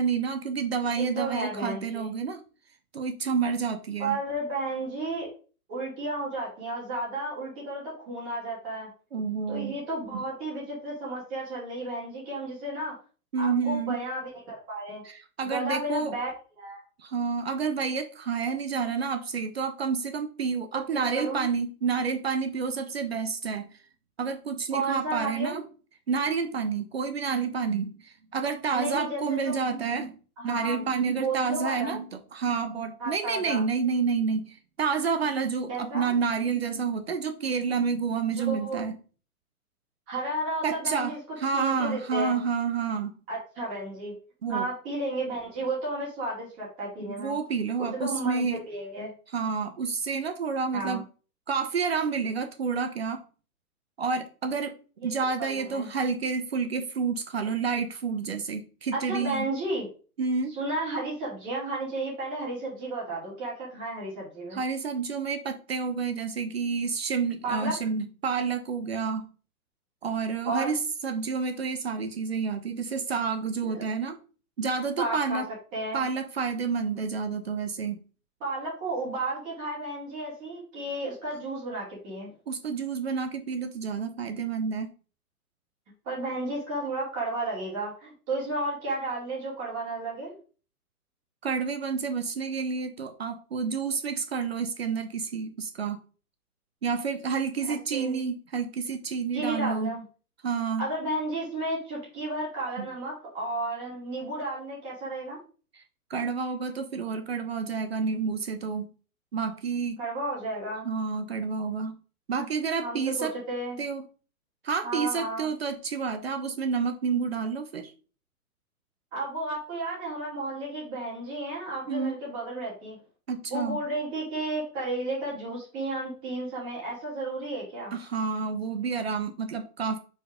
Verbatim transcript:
नहीं ना, क्योंकि ये दवाइयाँ तो है दवाइयाँ बहन खाते जी। रहोगे ना तो इच्छा मर जाती है। पर बहन जी, उल्टियां हो जाती हैं और ज्यादा उल्टी करो तो खून आ जाता है। ओहो। तो ये तो बहुत ही विचित्र समस्या चल रही बहन जी कि हम जिसे ना हम्म आपको हम्म। बयां भी नहीं कर पा रहे। अगर गला देखो, मेरा बैठ गया है। हाँ अगर भैया खाया नहीं जा रहा ना आपसे तो आप कम से कम पियो, तो आप क्या नारियल करूं? पानी, नारियल पानी पियो, सबसे बेस्ट है। अगर कुछ नहीं कौन खा सा पा रहे ना, नारियल? नारियल पानी, कोई भी नारियल पानी अगर नहीं ताजा नहीं, आपको जैसे मिल जो, जाता है, हाँ, नारियल पानी अगर बोतलों ताजा है वाला। ना तो हाँ बहुत, हाँ, नहीं नहीं ताजा। नहीं नहीं नहीं नहीं नहीं, ताजा वाला जो कैसा? अपना नारियल जैसा होता है जो केरला में गोवा में जो जो मिलता है, हरा हरा होता है कच्चा। बहन जी, जिसको छील के हाँ देते हाँ हैं। हाँ हाँ। अच्छा बहन जी। वो हाँ, पी लेंगे बहन जी, वो तो हमें स्वादिष्ट लगता है पीने में। वो पी लो उसे आप तो हम मन से उसमें। पियेंगे। हाँ उससे ना थोड़ा मतलब हाँ, काफी आराम मिलेगा, थोड़ा क्या। और अगर ये तो ज्यादा, ये बढ़िया तो है। हल्के फुल्के फ्रूट्स खा लो, लाइट फूड जैसे अच्छा खिचड़ी। बहन जी, हम्म। सुना है हरी सब्जियां खानी चाहिए। पहले हरी सब्जी का बता दो, क्या क्या खाएं हरी सब्जी में। हरी सब्जियों में पत्ते हो गए जैसे कि शिमला, पालक। शिमला पालक हो गया। और हरी और सब्जियों में तो ये सारी चीजें ही आती है, जैसे साग जो होता है ना, ज्यादा तो साग खा पालक, सकते हैं। पालक फायदेमंद है ज्यादा तो वैसे। पालक को उबाल के खाए बहन जी, ऐसी कि उसका जूस बना के पिए। उसको जूस बना के पी लो तो ज्यादा फायदेमंद है। पर बहन जी इसका थोड़ा कड़वा लगेगा, तो इसमें और क्या डाल ले जो कड़वा ना लगे। कड़वेपन से बचने के लिए तो आप जूस मिक्स कर लो इसके अंदर किसी उसका, या फिर हल्की सी ऐसे चीनी, हल्की सी चीनी चीनी डाल लो। डाल दें? हाँ। अगर बहन जी इसमें चुटकी भर काला नमक और नींबू डाल ले, कैसा रहेगा? कड़वा होगा तो फिर और कड़वा हो जाएगा नींबू से तो, बाकी। कड़वा हो जाएगा। हाँ कड़वा होगा। बाकी अगर आप हम पी तो सोचे थे। सकते हो, हाँ पी हाँ सकते हो हाँ। तो अच्छी बात है, आप उसमें नमक नींबू डाल लो फिर। अब वो आपको याद है, हमारे मोहल्ले की एक बहन जी हैं, आपके घर हम्म। के बगल में रहती। वो अच्छा। बोल रही थी कि करेले का जूस पिए हम तीन समय, ऐसा जरूरी है क्या? हाँ वो भी आराम मतलब काफ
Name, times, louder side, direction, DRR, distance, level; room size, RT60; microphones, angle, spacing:
voice 1, 0.0-2.4 2.9-4.2 9.1-9.8 13.3-14.0 15.0-16.1 17.0-23.7 24.2-25.6 26.1-30.2 30.4-38.9 40.6-43.1 44.4-44.7 47.2-48.6 49.3-51.0 51.5-53.2 54.0-54.8 55.0-59.5 60.2-60.6 64.5-69.3 70.0-74.2 74.6-75.5 75.9-78.0 82.5-84.9 91.4-96.0 96.8-99.9 100.4-100.8 102.8-102.9 106.1-108.9 109.3-110.0 110.8-112.0 112.3-113.3 113.8-114.0 114.6-117.9 121.9-122.1 123.3-123.8 127.9-130.0, right 5 dB, 45° right, 8 dB, 0.7 m, -29 dB
voice 2, 0.9-2.1 4.0-5.3 5.7-8.9 9.5-12.9 13.4-15.0 15.4-16.3 16.6-16.8 20.7-21.5 24.7-25.6 28.7-29.6 30.4-31.9 33.0-33.6 35.7-36.1 38.3-38.8 40.1-42.4 43.3-44.1 44.5-47.4 47.8-49.1 50.7-51.0 55.4-55.9 58.9-59.9 60.5-64.6 67.4-67.8 70.5-70.8 73.6-73.8 75.0-75.4 75.7-76.1 78.4-82.3 86.0-90.4 97.7-98.3 99.3-100.0 100.8-105.4 110.0-110.9 112.8-113.8 114.8-115.5 119.1-123.0 123.5-128.0, right 2 dB, 20° right, -5 dB, 2.5 m, -33 dB
4.6 x 4.5 x 4.9 m, 0.37 s
hypercardioid pair, 170°, 45 cm